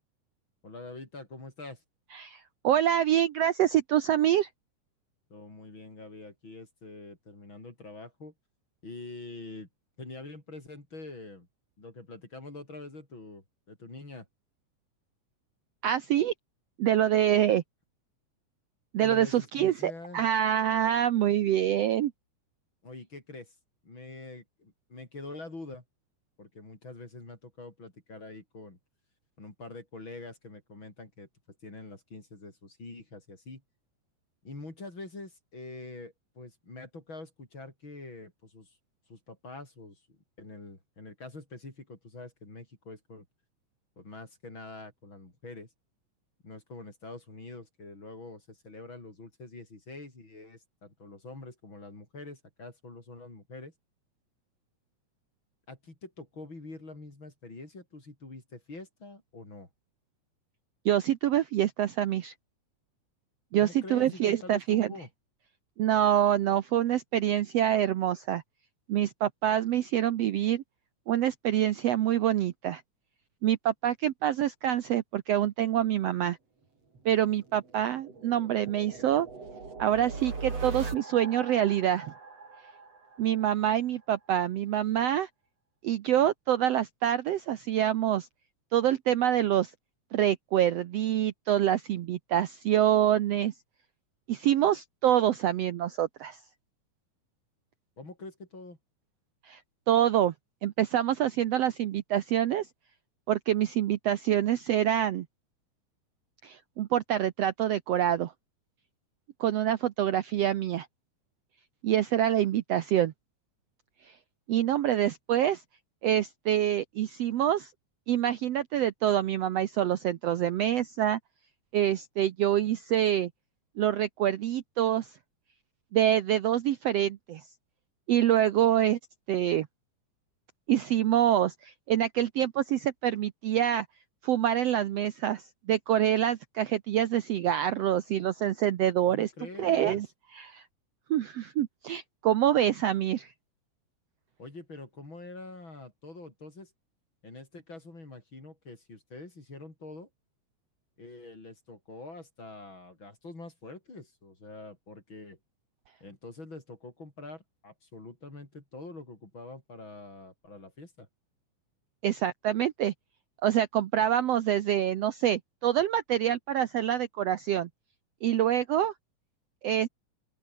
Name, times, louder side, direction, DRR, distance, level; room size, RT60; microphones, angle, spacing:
voice 1, 0.6-1.8 5.3-8.3 8.8-9.7 10.0-11.5 11.8-14.3 19.0-20.2 22.8-23.6 23.8-25.8 26.4-28.8 29.4-31.3 31.6-33.6 34.4-38.8 39.1-43.3 44.0-45.7 46.4-53.7 55.7-59.7 63.6-65.1 98.0-98.8 139.1-140.0 144.4-146.7 147.2-150.1 151.0-155.4 156.0-161.1, left 2 dB, 35° left, 7.0 m, -45 dB
voice 2, 2.1-4.5 15.8-16.3 16.8-17.6 18.9-22.1 60.9-62.3 63.5-64.9 65.8-68.4 68.9-70.6 71.1-72.8 73.4-76.4 77.1-79.3 79.8-82.1 83.2-85.3 85.8-88.3 88.7-89.7 90.1-93.5 94.3-96.4 99.5-99.6 99.9-100.3 100.6-102.7 103.3-105.3 106.4-108.3 109.4-110.9 111.8-113.1 114.1-114.2 114.5-115.6 116.0-117.7 118.1-121.2 121.7-123.3 123.8-125.1 125.9-127.4 128.1-129.0 129.3-129.7 130.7-133.9 134.2-139.3 139.6-140.1 140.3-140.6 141.1-143.3 162.0-162.9 163.4-167.7 168.2-168.9 169.6-169.9, right 11 dB, 65° right, 1.7 m, -26 dB
sound 1, 77.0-83.8, right 4 dB, 50° right, 6.3 m, -40 dB
open air
omnidirectional pair, 3.7 m